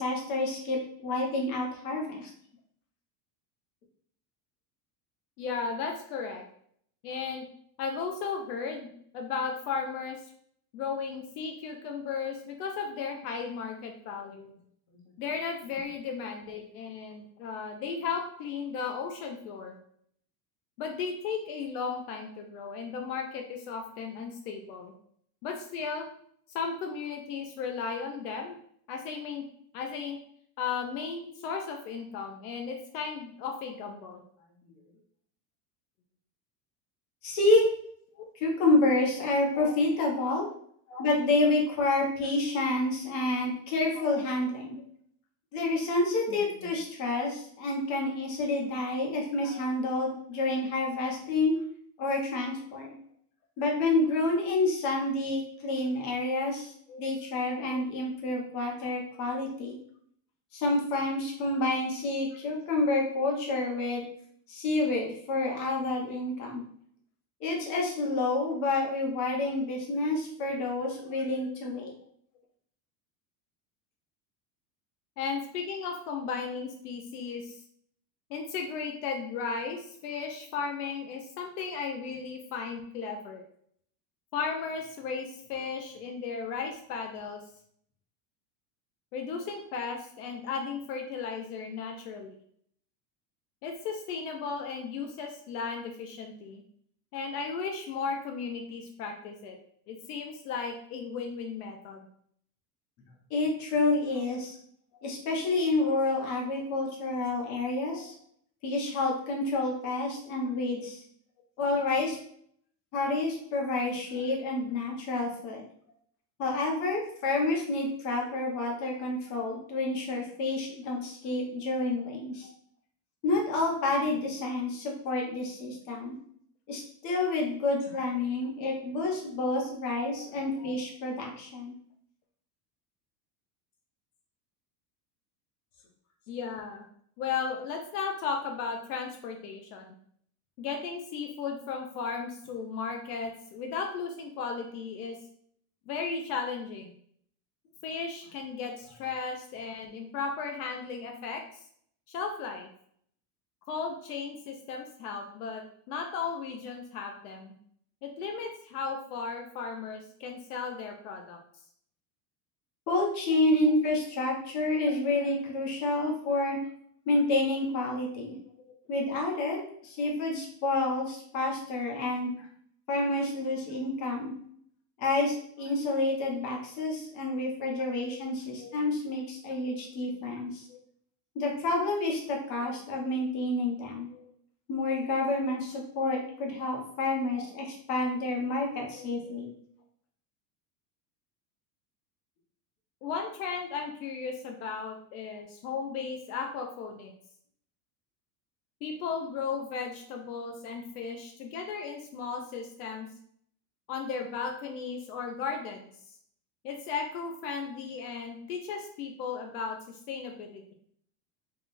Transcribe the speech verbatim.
Disasters keep wiping out harvest. Yeah, that's correct. And I've also heard about farmers growing sea cucumbers because of their high market value. They're not very demanding and uh, they help clean the ocean floor. But they take a long time to grow and the market is often unstable. But still, some communities rely on them as a main as a uh, main source of income, and it's kind of a gamble. Sea cucumbers are profitable, but they require patience and careful handling. They're sensitive to stress and can easily die if mishandled during harvesting or transport. But when grown in sandy, clean areas, they thrive and improve water quality. Some farms combine sea cucumber culture with seaweed for added income. It's a slow but rewarding business for those willing to wait. And speaking of combining species, integrated rice fish farming is something I really find clever. Farmers raise fish in their rice paddles, reducing pests and adding fertilizer naturally. It's sustainable and uses land efficiently. And I wish more communities practice it. It seems like a win win method. It truly is, especially in rural agricultural areas. Fish help control pests and weeds, while rice paddies provide shade and natural food. However, farmers need proper water control to ensure fish don't escape during rains. Not all paddy designs support this system. Still, with good planning, it boosts both rice and fish production. Yeah. Well, let's now talk about transportation. Getting seafood from farms to markets without losing quality is very challenging. Fish can get stressed, and improper handling affects shelf life. Cold chain systems help, but not all regions have them. It limits how far farmers can sell their products. Cold chain infrastructure is really crucial for maintaining quality. Without it, seafood spoils faster and farmers lose income. Ice insulated boxes and refrigeration systems makes a huge difference. The problem is the cost of maintaining them. More government support could help farmers expand their market safely. One trend I'm curious about is home based aquaponics. People grow vegetables and fish together in small systems on their balconies or gardens. It's eco friendly and teaches people about sustainability.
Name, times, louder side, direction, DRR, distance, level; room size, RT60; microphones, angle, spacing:
voice 1, 0.0-2.3 37.2-37.6 38.4-40.5 41.0-44.8 45.5-51.5 52.0-52.9 53.6-56.7 57.0-59.8 60.5-64.1 64.5-66.6 67.4-71.9 103.3-104.5 105.0-108.1 108.6-111.0 111.6-112.2 112.9-115.6 116.4-122.5 123.2-126.2 126.7-131.7 162.9-166.6 167.1-168.4 168.9-172.3 172.9-174.3 175.0-180.7 181.3-184.1 184.7-189.5, left 2 dB, 40° left, 0 dB, 0.9 m, -29 dB
voice 2, 5.4-6.4 7.0-7.5 7.8-10.2 10.7-14.5 15.2-19.7 20.8-24.9 25.4-26.1 26.5-28.6 28.9-29.4 29.7-30.2 30.6-34.2 38.2-38.3 39.5-39.7 40.9-41.0 43.3-43.5 43.9-44.1 49.4-49.7 56.9-57.1 57.7-57.8 71.3-71.5 71.8-71.9 75.2-77.6 78.3-83.4 84.3-87.4 89.1-92.4 93.6-96.6 97.1-99.6 99.9-102.1 107.9-108.1 130.2-130.3 130.5-130.8 136.3-136.8 137.2-139.8 140.6-145.2 145.9-146.9 147.8-151.6 152.1-152.7 153.7-157.5 158.0-161.4 166.2-166.3 178.0-178.2 178.6-178.7 180.7-180.8 182.6-182.7 184.1-184.2 187.4-187.5 188.9-189.3 193.0-197.1 198.8-203.1 203.9-205.9 206.6-210.7, left 5 dB, 70° left, 3 dB, 0.7 m, -35 dB
3.6 x 2.3 x 4.1 m, 0.64 s
cardioid pair, 165°, 47 cm